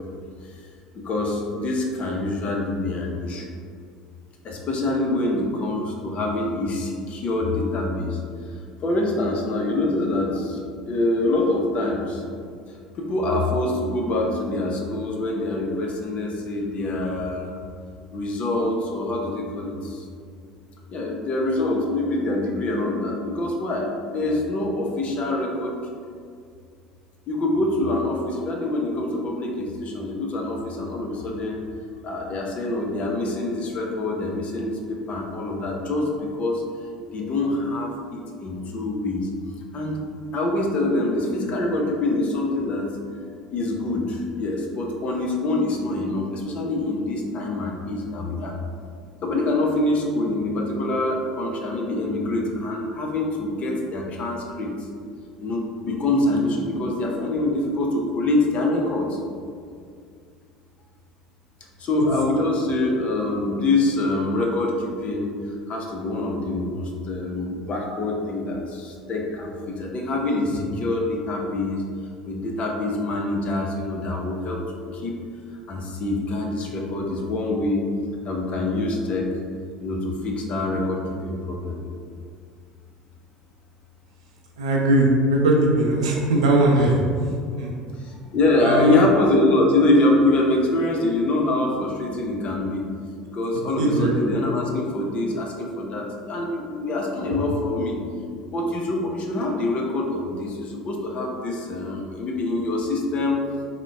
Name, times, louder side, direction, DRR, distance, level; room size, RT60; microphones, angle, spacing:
voice 1, 0.9-3.5 4.4-8.2 8.5-10.6 10.9-12.2 12.9-17.6 18.1-20.1 20.9-25.8 27.3-31.6 32.0-36.6 37.1-39.3 39.7-40.0 40.3-42.9 43.5-48.6 49.2-54.7 55.4-59.2 61.8-65.4 65.7-71.8 72.2-74.6 74.9-75.2 75.7-77.8 78.2-79.3 79.8-81.8 87.9-92.9 93.3-98.0 98.5-103.4, left 2 dB, 40° left, 0 dB, 0.6 m, -25 dB
voice 2, 84.6-87.0 87.6-87.7 88.6-88.9 93.8-94.1, right 2 dB, 70° right, -1 dB, 0.5 m, -19 dB
3.7 x 2.1 x 3.3 m, 2.2 s
figure-of-eight pair, 65°, 3 cm